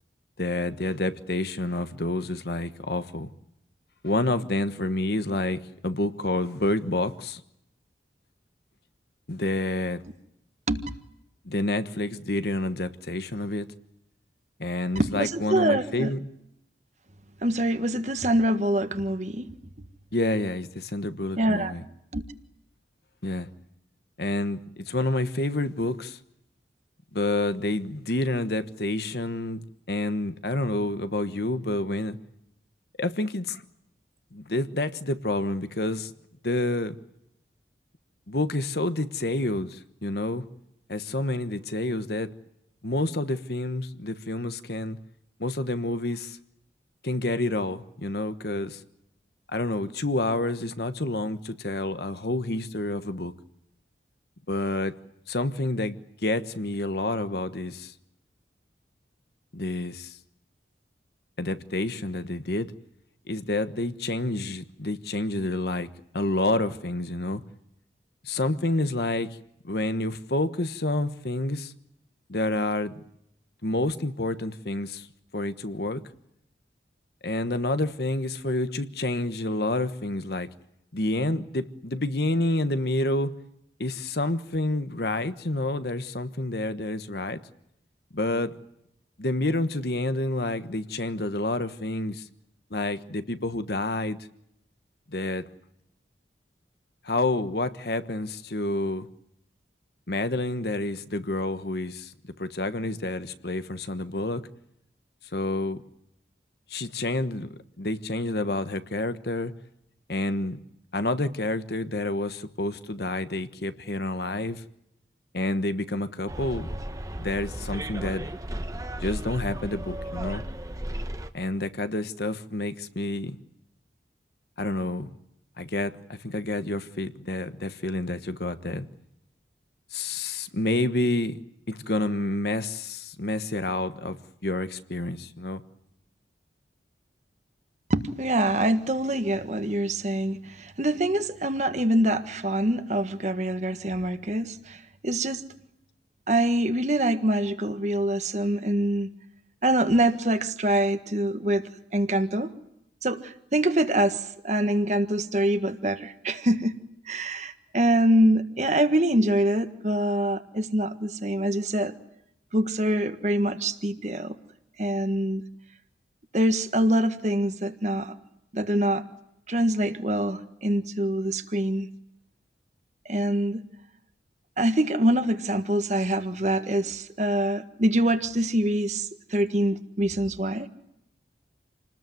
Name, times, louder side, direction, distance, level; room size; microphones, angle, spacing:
voice 1, 0.4-3.3 4.0-7.4 9.3-10.0 11.4-13.7 14.6-16.3 20.1-21.8 23.2-23.5 24.2-26.2 27.1-29.6 29.9-32.2 33.0-33.6 34.3-36.1 36.4-37.0 38.3-40.4 40.9-42.3 42.8-45.0 45.4-46.4 47.0-48.8 49.5-53.3 54.5-54.9 55.3-57.9 59.5-60.2 61.4-62.7 63.3-65.9 66.1-67.4 68.2-69.4 69.6-71.7 72.3-72.9 73.6-75.1 75.3-76.0 77.2-80.5 80.9-83.3 83.8-87.4 88.1-88.6 89.2-92.2 92.7-94.3 95.1-95.4 97.0-99.1 100.1-104.4 105.3-105.8 106.7-107.5 107.8-109.5 110.1-110.6 110.9-114.6 115.3-116.7 117.2-118.3 119.0-120.4 121.3-123.4 124.6-125.1 125.6-128.9 129.9-131.4 131.7-134.2 134.4-135.6, left 2 dB, 65° left, 1.3 m, -28 dB
voice 2, 15.0-16.1 17.4-19.5 21.4-21.7 22.1-22.2 137.9-145.4 146.3-149.1 149.6-152.5 153.0-156.7 157.1-161.9 162.5-164.4 164.8-165.4 166.3-168.1 168.5-169.0 169.5-171.9 173.0-173.6 174.6-180.7, right 1 dB, 40° right, 1.6 m, -25 dB
Bus, 116.3-121.3, right 1 dB, 20° right, 1.1 m, -34 dB
28.5 x 20.0 x 9.4 m
head